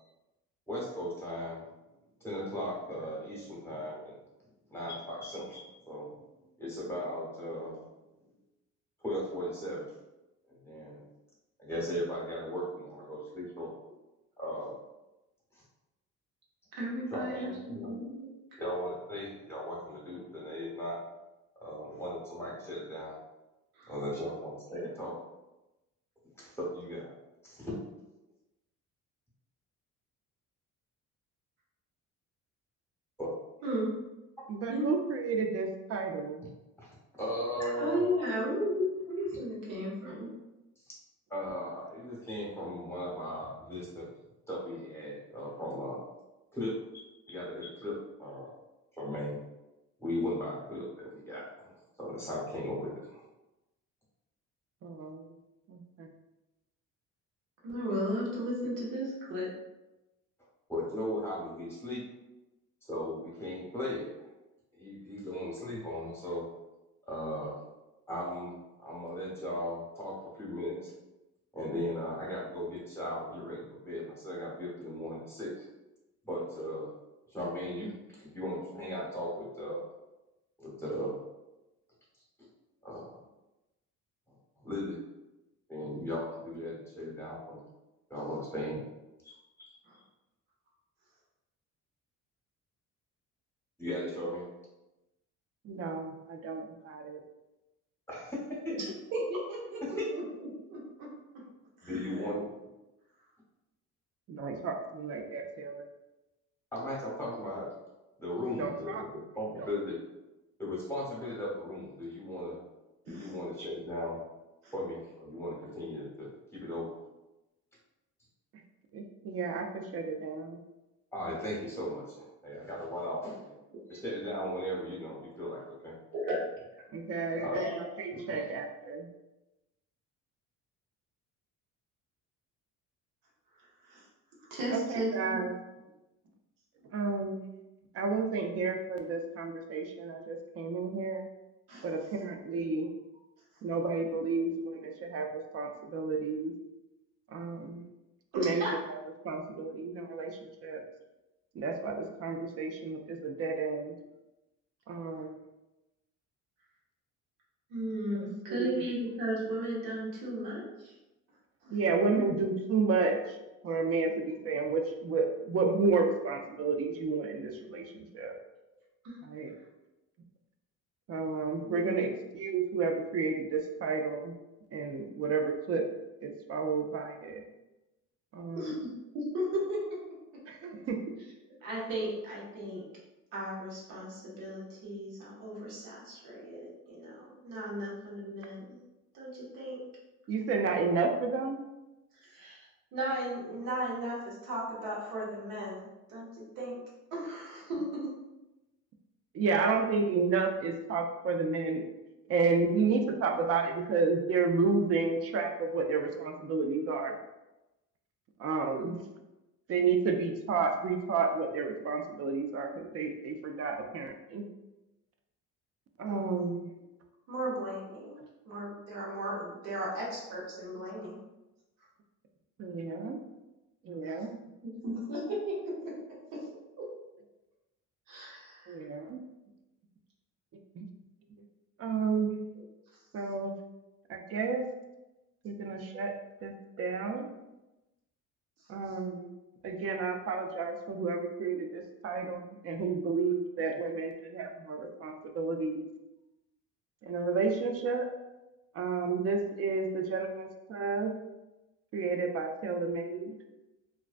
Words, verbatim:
West Coast time, ten o'clock uh, Eastern time, and nine o'clock Central. So it's about uh, twelve forty-seven, and then I guess everybody got to work tomorrow. I go to sleep. So uh, drop me an Everybody. email. Y'all want to stay? Y'all welcome to do. Then if not, uh, one of somebody can shut it down. Unless y'all want to stay and talk, it's up to you guys. But Hmm. But who created this title? Oh uh, yeah, where did this person came from? uh, it just came from one of our list of stuff we had uh, from uh clip. We got a good clip uh from Maine. We went by a clip that we got, so that's how I came up with it. Oh, okay. I would love to listen to this clip. Well, Joe happened to be asleep, so we can't play it. He he's going to sleep on us, so uh, I'm I'm gonna let y'all talk for a few minutes, and then uh, I got to go get a shower, get ready to go to bed. Myself, I got to be up in the morning at six. But uh, Charmaine, you if you want to hang out and talk with uh, with uh, uh, Lily, then y'all can do that and shut it down for me. Y'all understand? You got it, Charmaine? No, I don't got it. Do you want it? Don't talk to me like that, Taylor. I'm actually I'm talking about the room, Don't the, the talk. Don't. responsibility, the responsibility of the room. Do you want to? Do you want to shut it down for me, or you want to continue to keep it open? Yeah, I could shut it down. All right, thank you so much. Hey, I got to run off. Just shut it down whenever you know you feel like. Okay. Okay, I All right. expect my paycheck after. Test, Okay, test. guys. Um, I wasn't here for this conversation. I just came in here, but apparently nobody believes women should have responsibilities. Um, men should have responsibilities in relationships. That's why this conversation is a dead end. Um, let's Hmm. Could it see. be because women done too much? Yeah, women do too much for a man to be saying which what what more responsibilities you want in this relationship. Right. So um, we're gonna excuse whoever created this title and whatever clip is followed by it. Um, I think I think our responsibilities are oversaturated, you know, not enough for the men. Don't you think? you said not enough for them? Not en- not enough is talked about for the men, don't you think? Yeah, I don't think enough is talked for the men, and we need to talk about it because they're losing track of what their responsibilities are. Um, they need to be taught, retaught what their responsibilities are because they they forgot apparently. Um, More blaming. More there are more there are experts in blaming. yeah, yeah, yeah. Um, so I guess we're gonna shut this down. Um, again, I apologize for whoever created this title and who believes that women should have more responsibilities in a relationship. Um, this is the Gentleman's Club created by Taylor Made.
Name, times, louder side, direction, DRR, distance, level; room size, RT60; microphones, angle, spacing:
voice 1, 0.7-1.7 2.2-4.2 4.7-6.1 6.6-7.8 9.0-9.9 10.5-11.0 11.6-13.7 14.4-14.8 17.1-17.9 18.6-21.0 21.6-23.2 23.9-25.2 26.4-27.1 27.4-27.7 33.2-33.3 36.8-38.0 39.3-39.4 41.3-44.1 44.5-46.0 46.5-47.0 47.3-48.5 49.0-49.4 50.0-51.7 52.0-53.2 60.7-62.0 62.8-64.3 64.7-66.5 67.1-67.6 68.1-70.9 71.5-75.7 76.2-76.9 77.3-79.8 80.6-81.2 82.4-82.5 82.8-83.2 84.6-85.0 85.7-87.7 88.1-88.8 89.2-89.8 93.8-94.5 98.1-98.8 99.8-100.1 101.8-102.5 106.7-107.7 108.2-110.0 110.6-112.6 113.1-114.2 114.7-117.0 121.1-123.6 123.9-126.0 127.2-127.6 128.1-128.4, equal, 5° left, -5 dB, 1.0 m, -37 dB
voice 2, 16.7-18.3 23.7-23.9 33.6-33.9 34.7-34.9 37.7-40.3 57.6-59.5 89.9-90.0 99.1-101.1 101.8-102.0 113.1-113.7 114.6-114.7 123.7-123.8 126.1-126.8 127.4-128.1 133.8-134.0 134.5-135.4 141.7-141.9 144.4-144.5 148.3-148.7 157.7-160.9 161.6-161.8 162.1-162.2 169.0-169.2 171.6-171.9 178.5-180.0 181.6-182.8 183.3-188.8 189.1-189.8 192.1-192.7 192.9-196.8 197.1-198.1 208.8-209.0 216.1-216.3 217.3-218.2 218.4-221.2 224.1-224.2 224.8-226.4 226.8-226.9 228.1-228.7, equal, 85° right, -4 dB, 0.9 m, -36 dB
voice 3, 34.5-36.5 54.8-55.3 55.7-56.1 95.6-97.2 104.3-105.8 108.6-109.0 118.9-120.6 126.9-127.7 128.0-129.1 134.7-135.6 136.9-137.4 137.9-141.3 141.8-142.9 143.6-146.5 147.3-147.8 148.4-148.6 148.9-149.0 149.2-150.8 151.5-154.0 154.9-155.4 158.1-158.8 161.7-163.4 163.6-168.3 169.2-169.5 171.1-174.3 174.7-175.9 176.2-177.4 178.3-178.8 180.5-181.0 190.3-191.6 199.3-201.8 202.3-207.2 208.4-209.0 209.7-214.4 216.0-216.7 222.6-223.2 223.8-224.3 228.7-229.2 230.8-230.9 231.8-232.4 233.1-233.5 234.1-234.7 235.4-236.1 236.4-237.3 238.7-239.3 239.6-245.8 247.0-248.1 248.7-251.1 251.9-253.4, right 4 dB, 45° right, 4 dB, 0.4 m, -31 dB
2.4 x 2.1 x 2.4 m, 0.98 s
cardioid pair, 95°, 33 cm